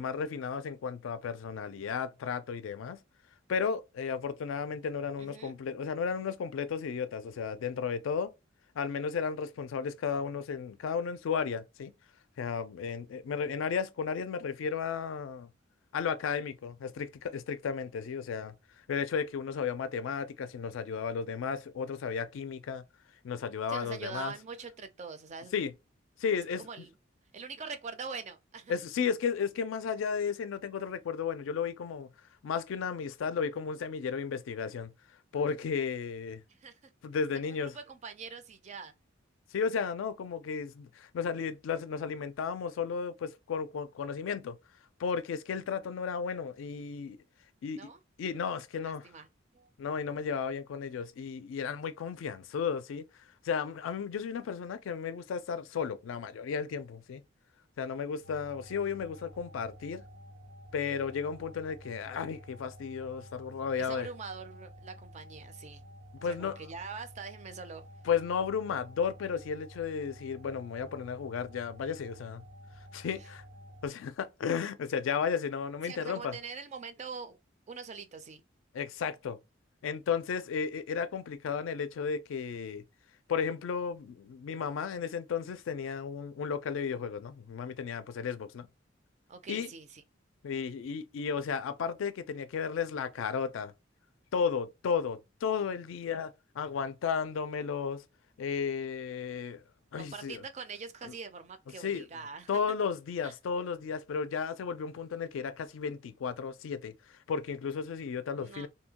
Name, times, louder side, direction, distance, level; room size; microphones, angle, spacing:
voice 1, 0.0-3.0 3.5-8.3 8.8-11.9 12.4-15.5 15.9-18.5 18.9-22.8 23.2-24.3 25.5-25.7 26.2-26.7 28.7-32.1 32.4-34.9 35.3-36.4 37.0-37.7 39.5-44.6 45.0-47.2 47.6-47.9 48.2-49.1 49.8-53.0 53.4-57.2 57.8-60.0 60.7-64.1 66.2-66.6 68.1-72.4 72.9-73.4 73.8-76.4 78.7-79.4 79.8-82.8 83.3-88.7 89.5-89.7 90.4-93.7 94.3-98.0 98.4-99.6 99.9-100.4 101.0-101.1 101.8-102.0 102.5-108.7, left 6 dB, 85° left, 0.3 m, -34 dB
voice 2, 5.2-5.5 23.7-25.5 26.6-26.9 27.3-28.7 36.5-36.9 37.4-38.9 47.7-48.0 48.4-48.5 48.8-49.3 49.5-49.7 63.8-65.8 66.2-67.8 75.8-77.4 77.7-78.4 89.3-90.0 99.9-102.5 103.2-103.3 108.3-108.7, right 5 dB, 35° right, 0.4 m, -43 dB
sound 1, 58.2-73.9, equal, 75° right, 1.0 m, -51 dB
2.7 x 2.2 x 2.8 m
head